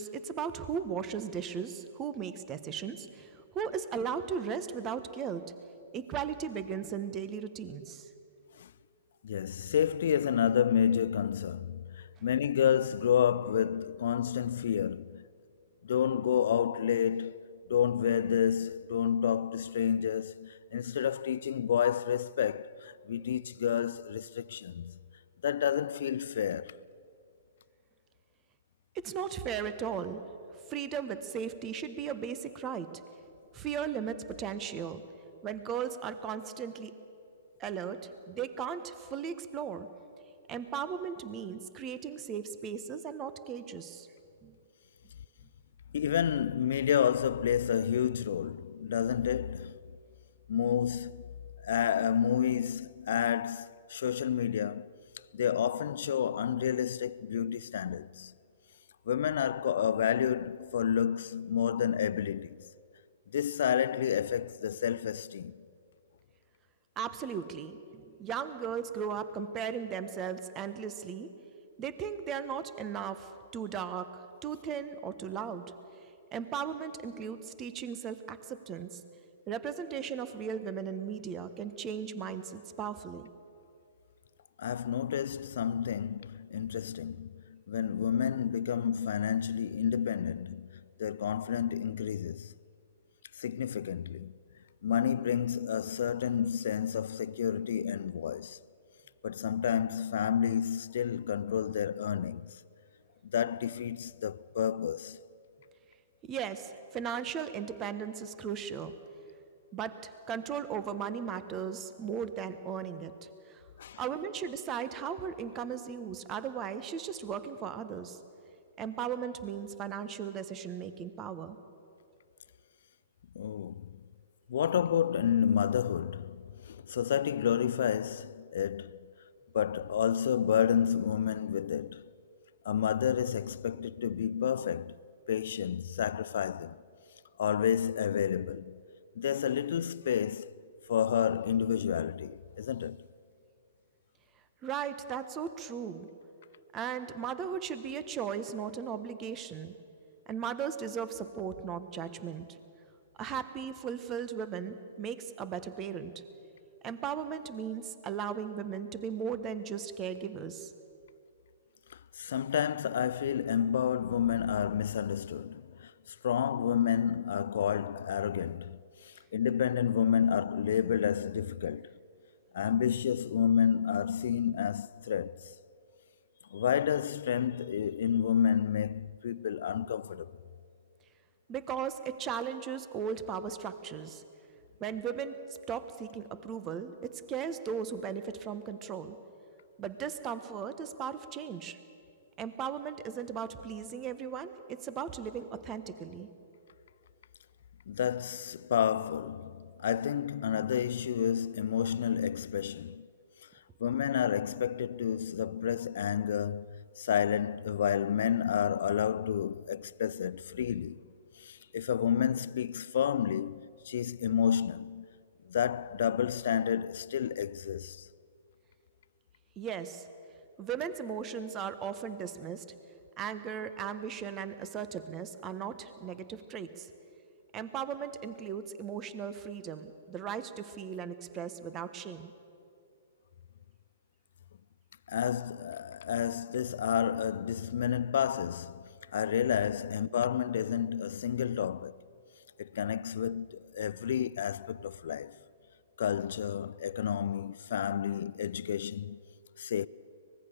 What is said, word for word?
It's about who washes dishes, who makes decisions, who is allowed to rest without guilt. Equality begins in daily routines. Yes, safety is another major concern. Many girls grow up with constant fear. Don't go out late, don't wear this, don't talk to strangers. Instead of teaching boys respect, we teach girls restrictions. That doesn't feel fair. It's not fair at all. Freedom with safety should be a basic right. Fear limits potential. When girls are constantly alert, they can't fully explore. Empowerment means creating safe spaces and not cages. Even media also plays a huge role, doesn't it? Moves, uh, movies, ads, social media, they often show unrealistic beauty standards. Women are co- uh, valued for looks more than abilities. This silently affects the self esteem. Absolutely. Young girls grow up comparing themselves endlessly. They think they are not enough, too dark, too thin, or too loud. Empowerment includes teaching self acceptance. Representation of real women in media can change mindsets powerfully. I have noticed something interesting. When women become financially independent, their confidence increases significantly. Money brings a certain sense of security and voice, but sometimes families still control their earnings. That defeats the purpose. Yes, financial independence is crucial, but control over money matters more than earning it. A woman should decide how her income is used, otherwise, she's just working for others. Empowerment means financial decision making power. Oh. What about in motherhood? Society glorifies it, but also burdens women with it. A mother is expected to be perfect, patient, sacrificing, always available. There's a little space for her individuality, isn't it? Right, that's so true. And motherhood should be a choice, not an obligation. And mothers deserve support, not judgment. A happy, fulfilled woman makes a better parent. Empowerment means allowing women to be more than just caregivers. Sometimes I feel empowered women are misunderstood. Strong women are called arrogant. Independent women are labeled as difficult. Ambitious women are seen as threats. Why does strength i- in women make people uncomfortable? Because it challenges old power structures. When women stop seeking approval, it scares those who benefit from control. But discomfort is part of change. Empowerment isn't about pleasing everyone, it's about living authentically. That's powerful. I think another issue is emotional expression. Women are expected to suppress anger silent while men are allowed to express it freely. If a woman speaks firmly, she is emotional. That double standard still exists. Yes, women's emotions are often dismissed. Anger, ambition, and assertiveness are not negative traits. Empowerment includes emotional freedom, the right to feel and express without shame. As as this hour, uh, this minute passes, I realize empowerment isn't a single topic. It connects with every aspect of life: culture, economy, family, education, safety.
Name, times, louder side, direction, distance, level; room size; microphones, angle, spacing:
voice 1, 0.0-5.4 5.9-8.1 28.9-30.2 30.7-32.9 33.5-35.0 35.4-36.9 37.6-38.0 38.3-39.9 40.5-44.1 44.4-44.5 67.0-71.3 71.8-75.7 76.3-79.0 79.5-83.3 106.2-108.9 109.7-113.1 113.5-113.6 114.0-118.2 118.8-121.6 144.6-146.1 146.7-149.7 150.3-152.4 153.2-156.1 156.8-160.7 181.5-184.2 184.8-185.4 185.7-189.2 189.8-191.8 192.4-196.3 219.6-220.0 220.6-222.6 223.2-226.9 227.5-232.3, right 7 dB, 25° right, 1.4 m, -37 dB
voice 2, 9.2-15.3 15.8-25.0 25.4-26.8 45.9-49.8 50.5-51.2 51.6-54.9 55.3-58.3 59.1-62.6 63.3-65.6 84.6-90.7 91.0-92.5 93.4-94.4 94.8-98.6 99.2-102.6 103.2-105.2 113.8-114.0 123.3-124.0 124.5-129.1 129.5-132.1 132.6-135.0 135.3-136.8 137.4-138.8 139.2-140.6 140.9-143.0 153.3-153.4 161.9-172.0 172.5-175.5 176.5-180.3 197.9-203.1 203.8-211.0 211.4-215.1 215.5-218.1 235.1-242.0 242.6-245.4 246.0-249.2 249.6-249.9, left 9 dB, 60° left, 0.5 m, -30 dB
24.0 x 20.0 x 6.9 m
figure-of-eight pair, 115°, 0 cm